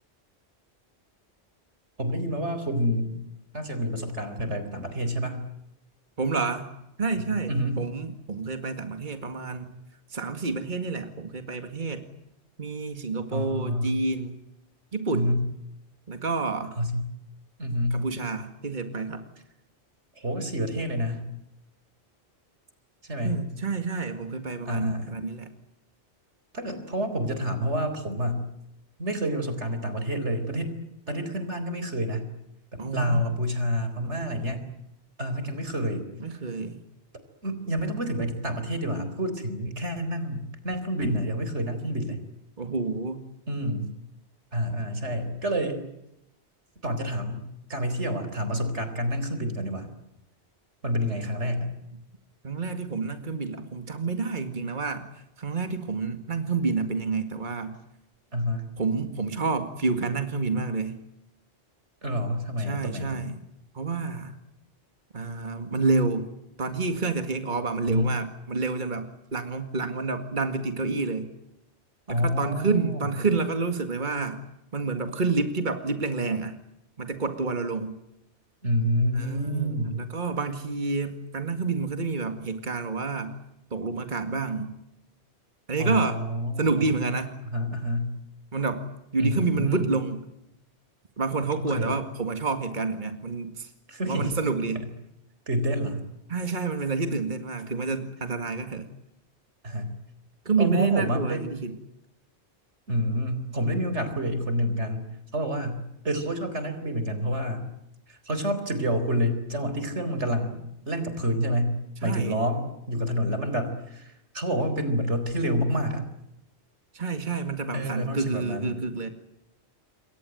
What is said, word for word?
ผมได้ยินมาว่าคุณน่าจะมีประสบการณ์เคยไปต่างประเทศใช่ปะผมเหรอใช่ใช่อือฮึผมผมเคยไปต่างประเทศประมาณสามสี่ประเทศนี่แหละผมเคยไปประเทศมีสิงคโปอ๋ร์จีอนญี่ปุ่นอือฮึแล้วก็อ๋อสิอือฮึกัมพูชาที่เคยไปครับโหสี่ประเทศเลยนะใช่ไหมเออใช่ใช่ผมเคยไปประมาณอ่าอ่าประมาณนี้แหละถ้าเกิดเพราะว่าผมจะถามเพราะว่าผมอ่ะไม่เคยมีประสบการณ์ในต่างประเทศเลยประเทศประเทศเพื่อนบ้านก็ไม่เคยนะแบบอ๋อลาวกัมพูชาพม่าอะไรเงี้ยเออก็ยังไม่เคย ไม่เคยอืมยังไม่ต้องพูดถึงไปต่างประเทศดีกว่าพูดถึงแค่นั่งนั่งเครื่องบินนะยังไม่เคยนั่งเครื่องบินเลยโอ้โหอืมอ่าอ่าใช่ก็เลยก่อนจะถามการไปเที่ยวอ่ะถามประสบการณ์การนั่งเครื่องบินก่อนดีกว่ามันเป็นยังไงครั้งแรกอะครั้งแรกที่ผมนั่งเครื่องบินละผมจำไม่ได้จริงๆนะว่าครั้งแรกที่ผมนั่งเครื่องบินนะเป็นยังไงแต่ว่าอ่าฮะผมผมชอบฟิลการนั่งเครื่องบินมากเลย เออเหรอทำไมใช่อ่ะตรงไหนใช่ตรงไหนเพราะว่าอ่ามันเร็วตอนที่เครื่องจะเทคออฟอะมันเร็วมากมันเร็วจนแบบหลังหลังมันแบบดันไปติดเก้าอี้เลยแล้วอ๋อก็ตอนขึ้นตอนขึ้นเราก็รู้สึกเลยว่ามันเหมือนแบบขึ้นลิฟต์ที่แบบลิฟต์แรงๆอ่ะมันจะกดตัวเราลงอือ่ามแล้วก็บางทีการนั่งเครื่องบินมันก็จะมีแบบเหตุการณ์แบบว่าตกหลุมอากาศบ้างอันนี้อ๋ก็อสนุกดีเหมือนกันนะอ่าฮะอ่าฮะมันแบบอยู่อืดีเครื่องบินมันวึดลงมบางคนเขาโอเคกลัวแต่ว่าผมอะชอบเหตุการณ์แบบเนี้ยมันเฮ้ยว่ามันสนุกดี ตื่นเต้นเหรอใช่ใช่มันเป็นอะไรที่ตื่นเต้นมากถึงมันจะอันตรายก็เถอะอ่าฮะเครื่องบินไม่เออเพราะว่าผได้น่ากลัวอมอะได้ ย่างที่คิดอืมผมได้มีโอกาสคุยกับอีกคนหนึ่งเหมือนกันเขาบอกว่าเออเขาก็ชอบการนั่งเครื่องบินเหมือนกันเพราะว่าเขาชอบจุดเดียวกับคุณเลยจังหวะที่เครื่องมันกำลังแล่นกับพื้นใช่ไหมหใช่มายถึงล้ออยู่กับถนนแล้วมันแบบเขาบอกว่าเป็นเหมือนรถที่เร็วมากๆอ่ะใช่ใช่มันจะแบเออบสั่นกึกความรู้สึกแบบนั้นกึกกึกเลย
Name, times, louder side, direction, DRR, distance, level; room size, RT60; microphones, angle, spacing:
voice 1, 2.0-3.2 3.5-5.4 7.3-7.8 13.3-14.0 15.1-15.4 16.8-17.1 17.6-18.0 20.2-21.3 23.0-23.4 24.7-25.2 26.5-28.5 29.0-30.7 31.1-32.3 32.8-34.7 35.2-36.1 37.4-42.2 43.5-43.9 44.5-45.8 46.8-49.9 50.8-51.7 58.3-58.7 62.0-63.2 67.8-68.1 72.1-73.1 78.6-80.1 85.8-86.9 87.5-88.2 89.2-89.9 91.5-92.0 93.9-94.4 95.5-96.0 99.6-100.0 100.6-101.4 102.9-107.7 108.1-116.1 117.7-118.8, equal, 85° right, 10 dB, 4.4 m, -28 dB
voice 2, 6.2-6.7 7.0-9.7 10.1-12.0 12.6-14.4 14.9-15.3 16.1-16.7 17.9-19.2 23.2-25.5 32.8-33.3 36.2-36.8 42.6-43.2 52.4-57.8 58.8-61.0 62.7-63.5 63.7-64.4 65.1-66.3 66.6-71.3 72.1-74.4 74.7-76.6 77.0-78.0 79.1-83.4 83.7-84.7 85.7-86.2 86.6-87.4 88.5-90.2 91.2-93.7 94.1-94.8 96.3-98.9 100.5-101.8 112.0-112.5 116.9-119.1, right 4 dB, 45° right, 7 dB, 2.2 m, -29 dB
28.5 x 22.5 x 9.2 m, 0.85 s
omnidirectional pair, 1.1 m